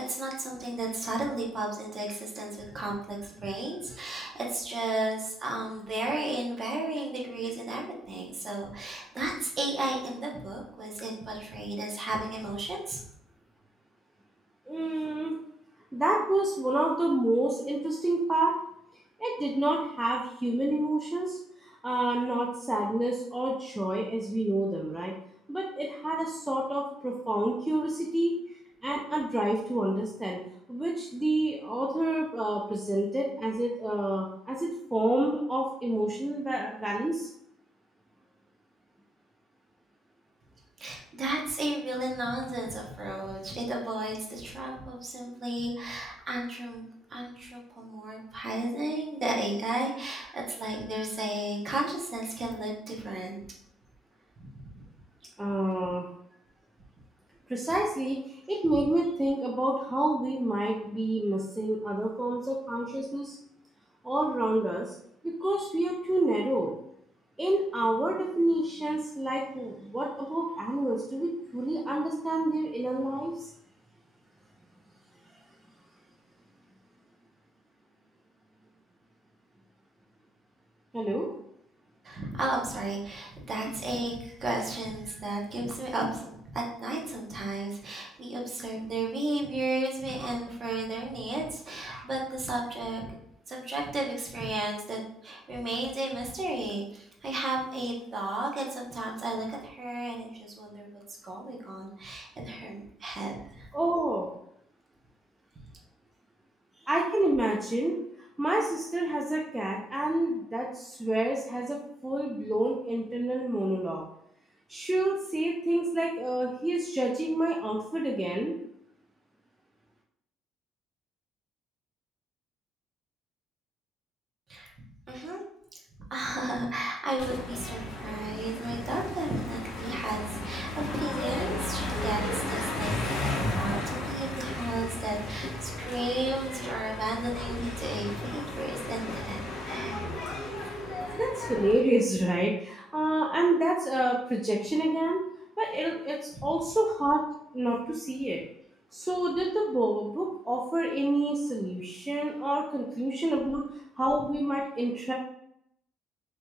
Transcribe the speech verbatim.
It's not something that suddenly pops into existence with complex brains. It's just um, there in varying degrees and everything. So that's A I in the book. Was it portrayed as having emotions? Mm, that was one of the most interesting part. It did not have human emotions, uh, not sadness or joy as we know them, right? But it had a sort of profound curiosity and a drive to understand, which the author uh, presented as it uh, as it form of emotional ba- balance. That's a really nonsense approach. It avoids the trap of simply anthrop- anthropomorphizing the A I. It's like they're saying consciousness can look different. Uh, Precisely, it made me think about how we might be missing other forms of consciousness all around us because we are too narrow in our definitions. Like, what about animals? Do we truly understand their inner lives? Hello. Oh, I'm sorry. That's a question that keeps me up s- at night sometimes. We observe their behaviors, we infer their needs, but the subject subjective experience that remains a mystery. I have a dog and sometimes I look at her and I just wonder what's going on in her head. Oh, I can imagine. My sister has a cat and that swears has a full blown internal monologue. She'll say things like, uh, he's judging my outfit again. Mhm. I would be surprised. My dog definitely has opinions. She gets this like want to leave the house that screams or abandoning me to a fate worse than death. That's hilarious, right? Uh, and that's a projection again, but it, it's also hard not to see it. So, did the bo- book offer any solution or conclusion about how we might interact?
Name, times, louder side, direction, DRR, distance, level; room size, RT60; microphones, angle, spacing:
voice 1, 0.0-13.0 40.8-53.4 54.4-54.5 58.7-58.8 82.0-93.2 93.5-103.7 124.5-124.7 125.1-125.4 125.7-125.8 126.1-140.4 141.0-141.1 146.3-146.4, right 2 dB, 30° right, -1 dB, 0.9 m, -34 dB
voice 2, 14.7-15.4 15.9-18.6 19.2-25.1 25.5-28.4 28.8-30.4 30.7-37.3 55.4-56.1 57.5-63.4 64.0-64.9 65.2-66.7 67.4-73.5 80.9-81.3 103.7-104.3 106.8-114.0 114.7-118.5 141.1-145.3 145.6-147.2 147.5-148.4 148.9-155.1, right 1 dB, 5° right, -2 dB, 0.4 m, -29 dB
sound 1, 127.2-141.8, left 2 dB, 80° left, 1.0 m, -35 dB
4.5 x 2.7 x 2.3 m, 0.72 s
cardioid pair, 150°, 0 cm